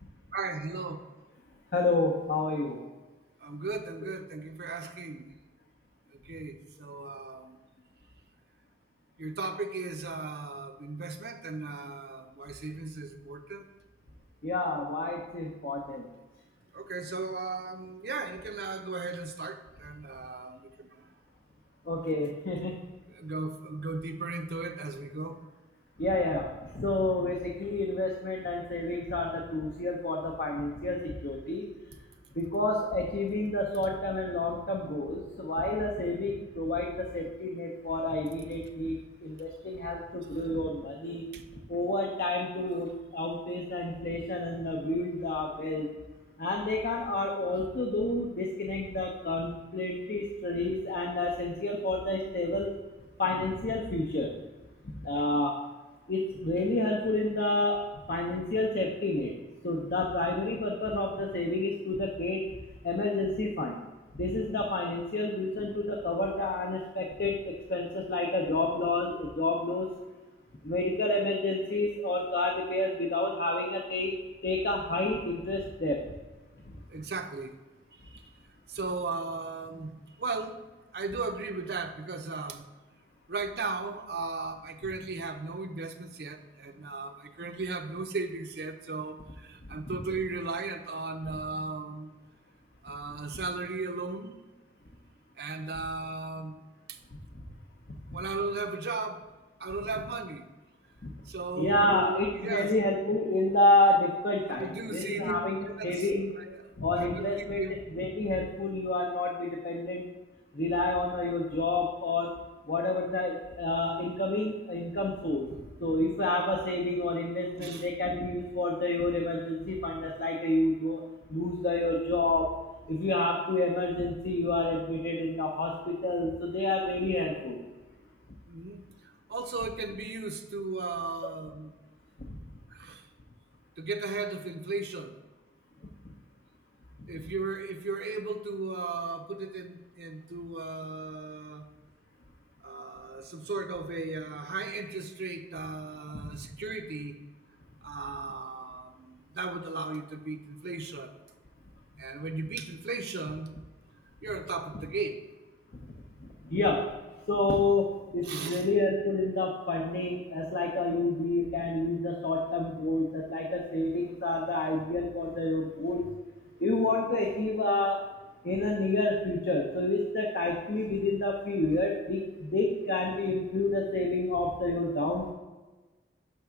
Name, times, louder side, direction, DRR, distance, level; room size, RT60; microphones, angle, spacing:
voice 1, 0.3-1.0 3.4-5.3 6.1-7.6 9.2-13.6 16.7-21.1 23.1-25.4 41.3-41.4 76.9-77.6 77.9-78.3 78.7-80.6 80.9-82.7 83.3-92.1 92.8-94.4 95.4-97.0 98.1-99.3 99.6-100.5 101.3-102.8 104.5-105.3 105.6-106.1 106.4-106.7 107.0-107.8 117.6-117.9 128.5-128.8 129.3-131.7 132.7-133.1 133.8-135.2 137.1-141.7 142.6-147.2 147.8-151.2 152.0-153.6 154.2-155.2 158.2-158.7, right 3 dB, 65° right, 6 dB, 0.6 m, -36 dB
voice 2, 1.7-2.8 14.4-16.1 21.9-22.8 26.0-26.5 26.7-31.7 32.3-38.9 39.2-41.2 41.7-45.9 46.4-52.7 53.2-54.3 55.0-55.5 56.1-57.8 58.1-59.3 59.6-62.4 62.8-63.8 64.1-69.9 70.6-74.1 74.4-76.0 101.0-101.1 101.6-105.6 105.8-106.3 106.8-107.6 107.9-110.1 110.5-112.3 112.7-115.5 115.8-121.0 121.3-122.5 122.9-127.6 156.2-156.8 157.3-166.0 166.6-168.0 168.4-175.3, left 2 dB, 55° left, 0 dB, 0.7 m, -29 dB
6.1 x 3.6 x 5.7 m, 1.2 s
head